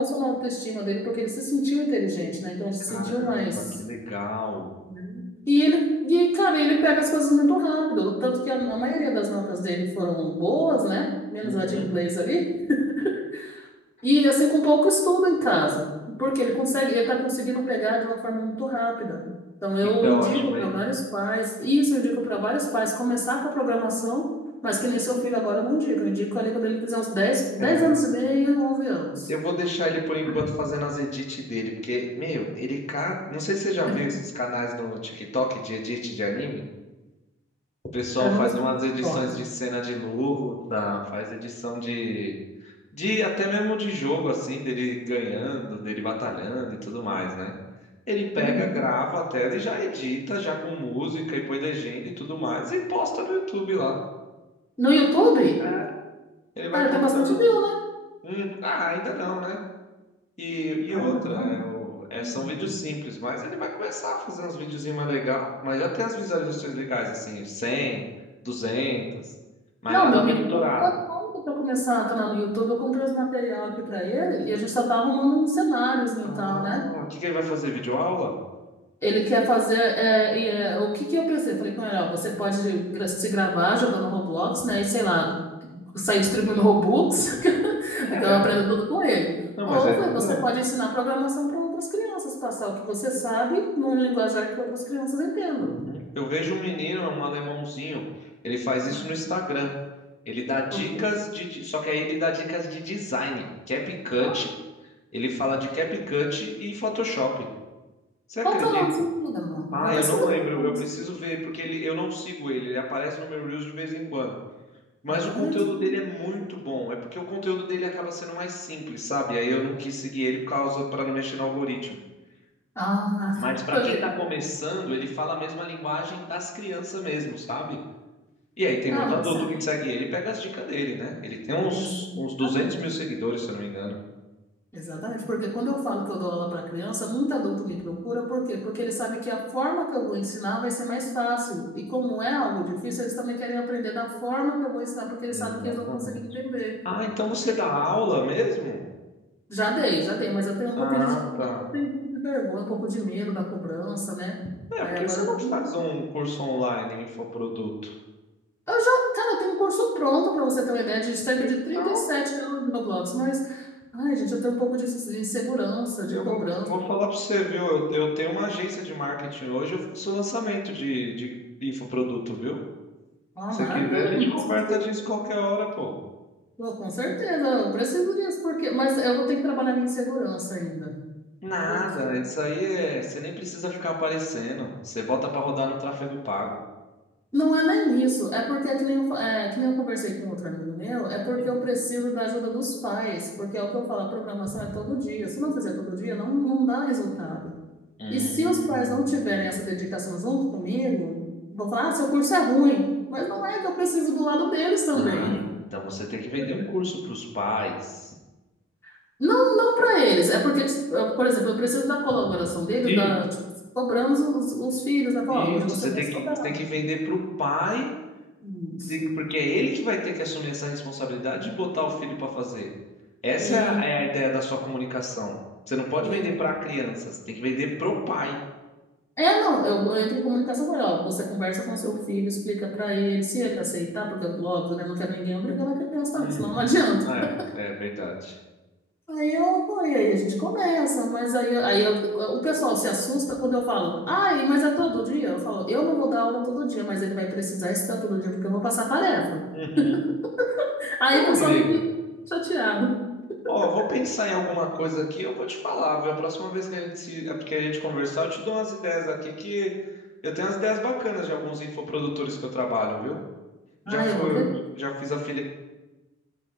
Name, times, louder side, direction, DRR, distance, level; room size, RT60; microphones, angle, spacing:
voice 1, 0.0-3.6 4.9-12.4 12.7-13.7 14.0-15.9 16.2-19.2 19.6-24.2 24.6-29.3 30.3-30.4 38.2-38.5 39.0-39.2 48.4-48.7 54.8-55.6 56.7-57.7 60.9-61.6 62.2-62.5 69.9-76.8 79.0-85.3 85.7-88.6 88.9-89.3 89.7-95.7 98.8-99.0 100.7-101.0 104.2-104.3 108.4-110.7 115.1-115.9 122.8-123.3 123.7-124.2 128.9-129.4 131.7-132.0 132.4-133.0 134.7-146.7 149.5-151.5 151.7-154.3 154.8-155.5 158.7-163.7 163.9-166.7 173.4-174.9 176.6-180.9 181.7-182.2 187.3-197.5 198.1-201.2 201.5-202.8 203.1-205.3 206.4-206.5 209.2-213.3 213.8-216.7 218.4-219.2 223.4-223.8 226.0-226.2 229.2-237.0 239.1-249.4 249.8-250.0 250.4-251.8 252.3-252.9 263.9-264.4, equal, 15° left, -4 dB, 2.9 m, -25 dB
voice 2, 2.9-4.7 11.4-11.9 19.8-20.7 27.6-27.9 29.3-36.6 37.9-42.3 42.6-47.5 48.1-54.0 55.6-55.9 56.6-57.4 58.2-59.6 60.4-68.0 68.4-69.1 69.8-70.9 76.2-78.3 88.1-88.4 89.6-90.4 95.6-98.0 98.4-99.7 100.3-104.5 105.1-107.5 108.3-108.8 109.7-114.3 115.0-122.0 123.3-127.8 128.6-134.0 145.3-146.2 146.8-148.8 150.8-151.7 154.7-157.9 161.7-162.1 166.1-172.6 173.6-175.9 181.4-186.6 191.4-191.5 194.6-194.8 198.0-199.4 204.9-205.4 205.7-208.0 212.8-213.1 215.3-217.9 218.9-222.7 223.2-225.4 225.7-228.4 236.2-236.7 237.1-238.4 249.5-250.0 251.1-251.8 253.5-260.0 260.2-263.2 263.9-265.4, left 1 dB, 35° left, 0 dB, 1.8 m, -28 dB
18.0 x 6.7 x 3.4 m, 1.1 s
head